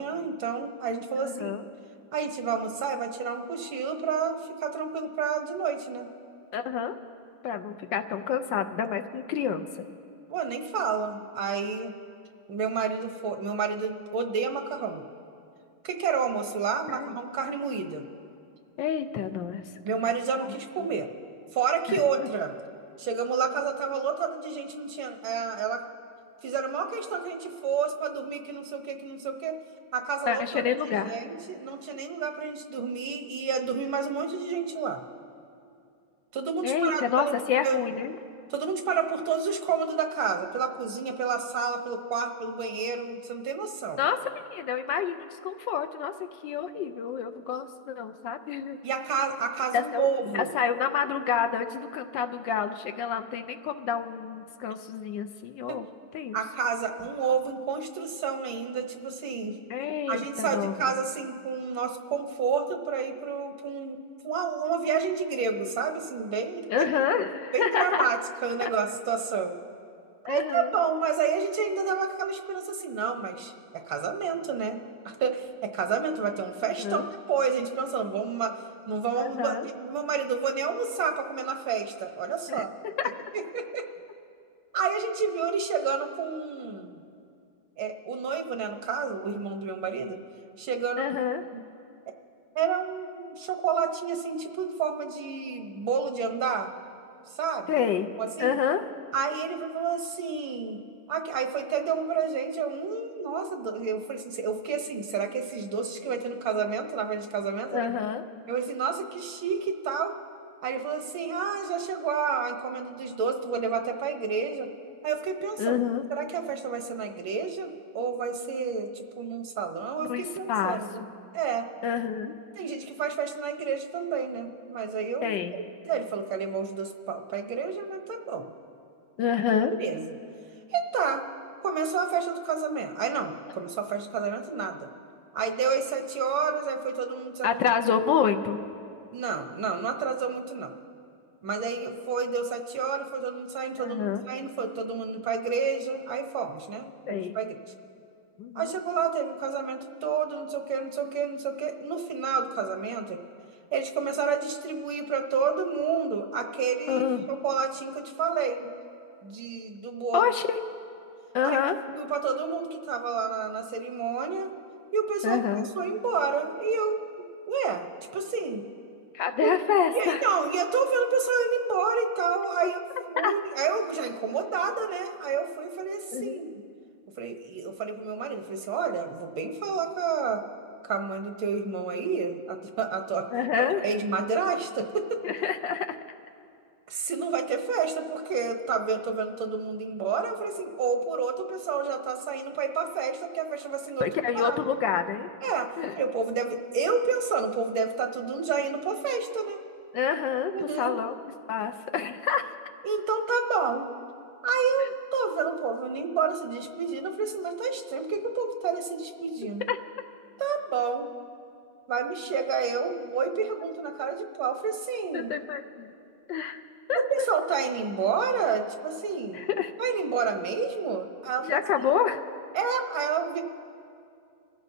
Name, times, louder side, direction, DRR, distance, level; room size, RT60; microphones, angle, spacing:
voice 1, 0.0-1.6 2.1-6.1 10.3-11.9 12.5-15.0 15.8-18.0 19.8-21.1 21.5-22.5 23.0-25.8 26.4-29.6 29.9-35.0 36.3-37.3 37.6-37.8 38.5-44.0 48.8-50.5 55.7-55.8 56.3-59.6 60.1-64.0 64.2-66.9 67.5-69.5 70.3-73.5 73.9-74.8 75.0-78.5 78.9-82.7 83.3-83.9 84.7-87.0 87.8-90.2 90.6-91.0 91.5-91.6 92.5-96.7 97.3-97.8 98.2-98.5 99.1-100.8 101.1-107.9 108.5-110.2 110.6-114.7 115.0-115.8 116.1-121.0 121.3-121.6 122.6-128.5 129.8-130.1 130.7-131.2 131.6-134.8 135.3-137.6 139.1-140.7 141.4-147.6 148.5-153.2 153.7-157.1 157.4-158.7 159.2-160.3 161.4-161.6 161.9-164.5 164.9-165.4 165.8-167.0 167.5-167.9 168.1-168.6 169.4-169.5 169.9-172.8 173.1-176.6 177.2-180.4 180.9-183.2 183.8-185.2 186.9-194.1 194.3-194.6 195.4-199.6 200.5-200.9 202.8-203.9 204.4-209.6 210.4-211.1 211.9-215.3 216.9-219.5 219.8-221.6 222.5-223.4, right 6 dB, 80° right, 6 dB, 1.7 m, -29 dB
voice 2, 1.2-1.6 6.5-6.9 7.4-9.9 16.9-17.1 18.8-19.6 22.2-22.3 30.3-31.1 36.6-38.2 44.0-44.2 44.5-46.1 46.4-48.8 49.7-55.9 56.1-56.4 59.7-60.8 66.7-68.1 68.6-68.7 70.3-70.7 76.8-77.0 79.2-79.7 82.5-82.6 83.0-83.1 91.0-91.4 97.7-98.1 98.4-98.9 107.7-108.2 115.6-116.0 120.0-120.8 121.8-122.3 125.2-125.6 129.2-129.7 137.4-138.6 143.8-144.2 147.1-147.3 148.4-148.7 156.9-157.3 160.1-160.6 161.3-161.8 165.2-165.7 169.1-170.2 173.2-173.3 176.1-176.4 183.3-183.9 185.2-186.0 194.0-195.3 195.8-195.9 199.9-201.1 201.5-202.5 209.7-209.8 215.1-215.9 216.3-216.6 216.9-217.3 219.3-219.7 221.4-222.2, left 8 dB, 75° left, 8 dB, 1.2 m, -28 dB
27.0 x 15.0 x 2.7 m, 2.4 s
omnidirectional pair, 2.2 m